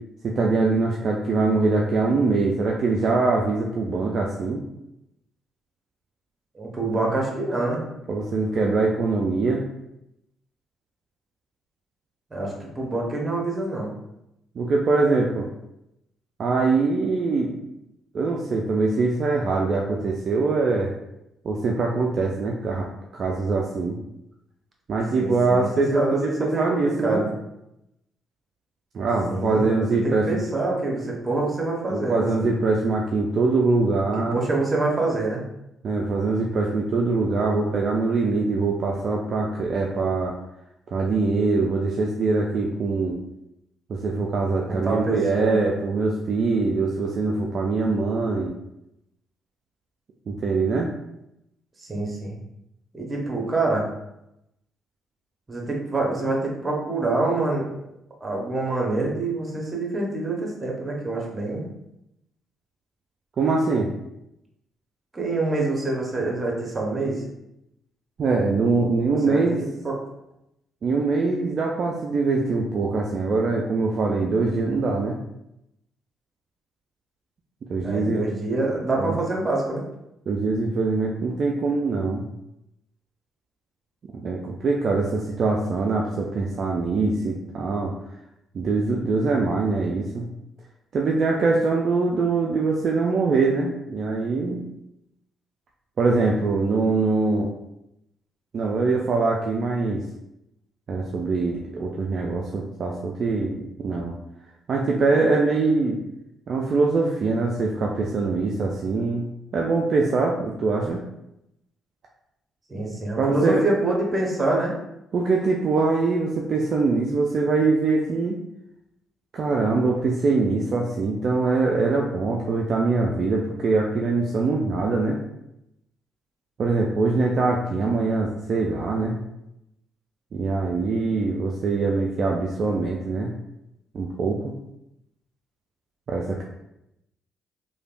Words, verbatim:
Você tá diagnosticado que vai morrer daqui a um mês. Será que ele já avisa pro banco assim? Pro banco acho que não, né? Pra você não quebrar a economia? Eu acho que pro banco ele não avisa não. Porque, por exemplo, aí eu não sei também se isso é raro de acontecer ou, é, ou sempre acontece, né? ca- Casos assim. Mas, Sim, tipo, sim, as essas pessoas não se situações é pensar nisso, né? complicado. Ah, Sim, fazer uns você tem que empréstimos, pensar o que você, porra, você vai vou fazer, né? fazer uns empréstimos aqui em todo Que lugar. poxa você vai fazer, né? Né, fazer uns empréstimos em todo lugar, vou pegar meu limite e vou passar para é, para dinheiro, vou deixar esse dinheiro aqui com, se você for casado com Com a minha tal pessoa. mulher, para meus filhos, se você não for para minha mãe, entende, né? Sim, sim. E tipo, cara, você tem que, vai- você vai ter que procurar uma, alguma maneira de você se divertir durante esse tempo, né? Que eu acho bem. Como assim? Porque em um mês você, você vai ter só um mês, É, no, em um você vai ter que. mês, pro- em um mês dá para se divertir um pouco, assim, agora, como eu falei, dois dias não dá, né? Dois dias, Aí, dois e- dias, dá pra é, fazer o básico, né? dois dias infelizmente não tem como não. É complicado essa situação, né? A pessoa pensar nisso e tal. Deus, Deus é mais, né? Isso. Também tem a questão do, do, de você não morrer, né? E aí, por exemplo, no, no- não, eu ia falar aqui, mas era sobre outros negócios, outros assuntos e não. Mas, tipo, é, é meio. É uma filosofia, né? Você ficar pensando isso assim. É bom pensar, tu acha? Sim, sim. É uma Pra filosofia você. boa de pensar, né? Porque, tipo, aí você pensando nisso, você vai ver que. Caramba, eu pensei nisso assim, então era, era bom aproveitar a minha vida, porque aqui nós não somos nada, né? Por exemplo, hoje nós tá aqui, amanhã, sei lá, né? E aí você ia meio que abrir sua mente, né? Um pouco para essa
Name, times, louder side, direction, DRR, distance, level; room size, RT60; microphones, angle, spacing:
voice 1, 0.2-4.6 8.1-9.7 14.6-15.5 16.4-17.5 18.1-20.9 21.4-24.0 24.9-27.2 28.9-30.4 31.9-34.4 35.8-40.4 40.9-43.2 43.9-48.5 50.3-50.9 63.4-63.9 68.2-69.6 70.8-75.2 77.7-78.2 79.0-79.2 80.3-82.2 84.1-87.9 88.5-90.2 90.9-94.6 96.0-97.5 98.5-100.0 100.9-104.1 104.7-106.0 106.5-109.2 109.5-111.0 113.2-113.6 115.1-118.4 119.3-125.2 126.6-129.2 130.3-133.3 133.9-134.6 136.1-136.4, right 3 dB, 55° right, -1 dB, 0.3 m, -23 dB
voice 2, 6.5-7.8 12.3-13.9 25.2-25.7 25.9-27.3 29.3-32.6 34.2-35.4 44.7-45.6 51.8-52.4 52.9-53.9 55.5-57.7 58.2-61.7 65.1-67.2 69.3-69.6 69.8-70.0 77.8-79.8 112.7-114.8, right 2 dB, 30° right, -2 dB, 0.9 m, -26 dB
3.2 x 2.2 x 2.4 m, 0.85 s
hypercardioid pair, 50°, 0 cm